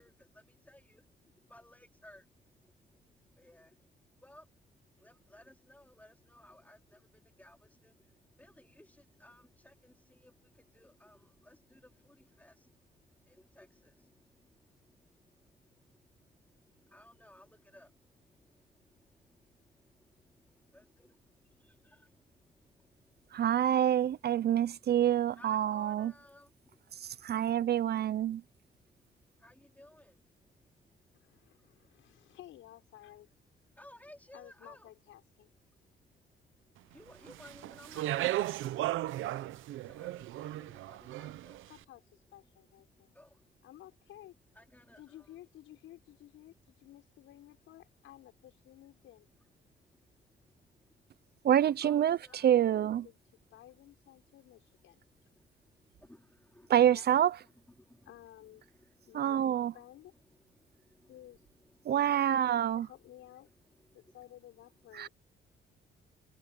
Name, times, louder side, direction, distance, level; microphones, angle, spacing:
voice 1, 0.0-2.2 2.7-3.9 4.2-4.5 4.7-23.8 24.4-27.7 28.3-32.4 33.7-34.9 35.7-41.7 42.9-43.7 44.5-45.3 49.6-52.6 55.2-57.0 57.4-58.1 58.6-59.4 60.4-61.3 61.6-62.2 63.7-64.2 64.9-65.1, left 1 dB, 10° left, 3.6 m, -61 dB
voice 2, 23.3-26.1 27.0-28.4 51.4-53.0 56.7-57.3 59.1-59.7 61.9-62.9 65.0-65.1, right 10 dB, 55° right, 0.6 m, -27 dB
voice 3, 31.2-33.3 34.3-35.5 41.7-43.1 43.6-44.4 45.0-49.3 52.3-53.2 53.5-55.0 56.8-57.2 58.0-58.7 59.0-59.4 59.7-60.2 61.1-61.5 61.9-63.5 63.9-65.1, left 13 dB, 85° left, 6.5 m, -54 dB
Speech, 37.3-41.6, right 15 dB, 85° right, 0.8 m, -35 dB
cardioid pair, 90°, 20 cm